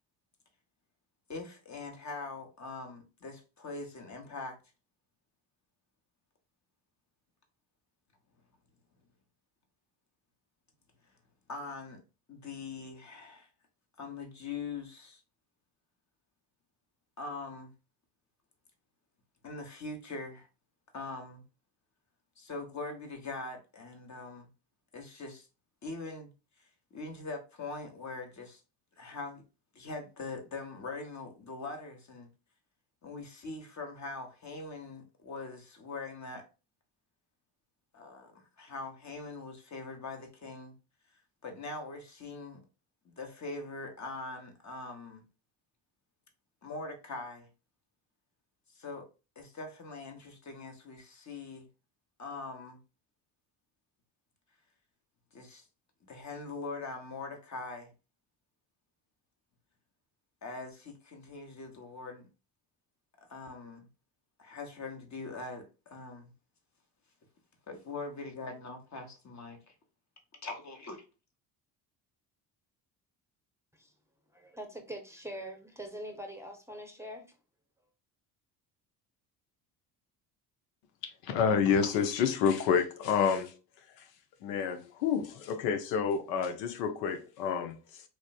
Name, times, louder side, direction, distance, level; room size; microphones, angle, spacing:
voice 1, 1.3-4.6 11.5-12.0 12.3-13.5 14.0-15.2 17.2-17.7 19.4-20.5 20.9-21.4 22.4-24.5 24.9-25.5 25.8-26.3 26.6-28.6 29.0-29.4 29.7-32.3 33.0-36.5 37.9-40.7 41.4-42.6 43.0-45.2 46.6-47.5 48.7-49.1 49.4-51.7 52.2-52.8 55.3-55.6 56.0-57.9 60.4-62.3 63.2-63.9 64.4-66.3 67.7-69.7 70.4-71.0, left 3 dB, 35° left, 1.1 m, -42 dB
voice 2, 74.3-77.4, equal, 5° right, 0.7 m, -43 dB
voice 3, 81.0-83.6 84.4-88.0, left 7 dB, 85° left, 0.5 m, -29 dB
3.2 x 2.4 x 2.3 m
hypercardioid pair, 55°, 47 cm